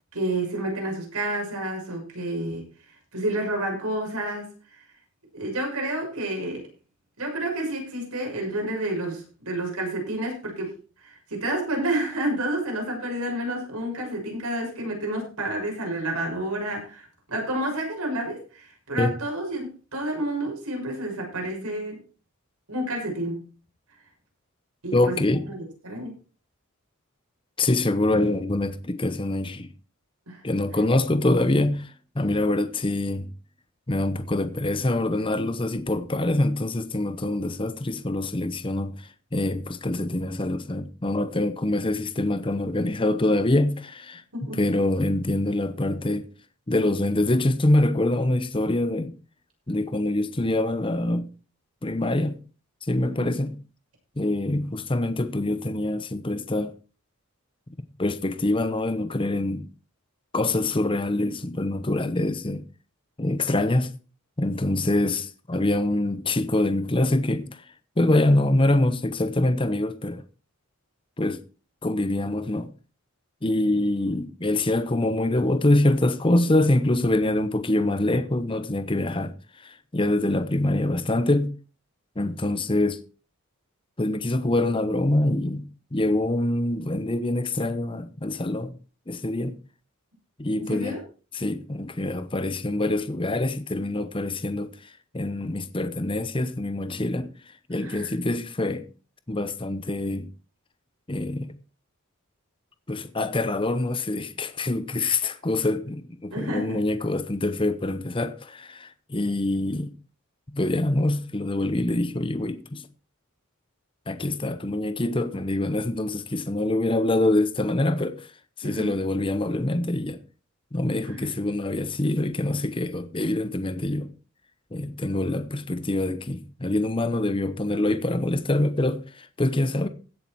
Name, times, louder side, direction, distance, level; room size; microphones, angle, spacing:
voice 1, 0.1-2.6 3.1-4.5 5.3-6.7 7.2-22.0 22.7-23.4 24.8-26.1 30.3-30.4 44.3-44.6 53.1-53.4 90.5-91.0 97.8-98.1 106.3-106.8 118.6-118.9 121.1-121.3, right 1 dB, 90° right, 6.6 m, -30 dB
voice 2, 24.9-25.5 27.6-29.7 30.4-33.3 33.9-38.9 39.3-46.2 46.7-49.1 49.7-51.3 51.8-52.4 52.9-53.6 54.2-56.7 58.0-59.7 60.3-62.6 63.2-63.9 64.4-67.5 68.0-70.2 71.2-71.4 71.8-72.7 73.4-79.3 79.6-81.5 82.2-83.0 84.0-88.8 89.1-89.6 90.4-91.0 91.3-97.3 97.7-98.9 99.3-100.3 101.1-101.5 102.9-109.9 110.5-112.9 114.1-118.3 118.6-120.2 120.7-124.1 124.7-129.9, left 1 dB, 25° left, 0.8 m, -25 dB
16.0 x 7.6 x 4.6 m
head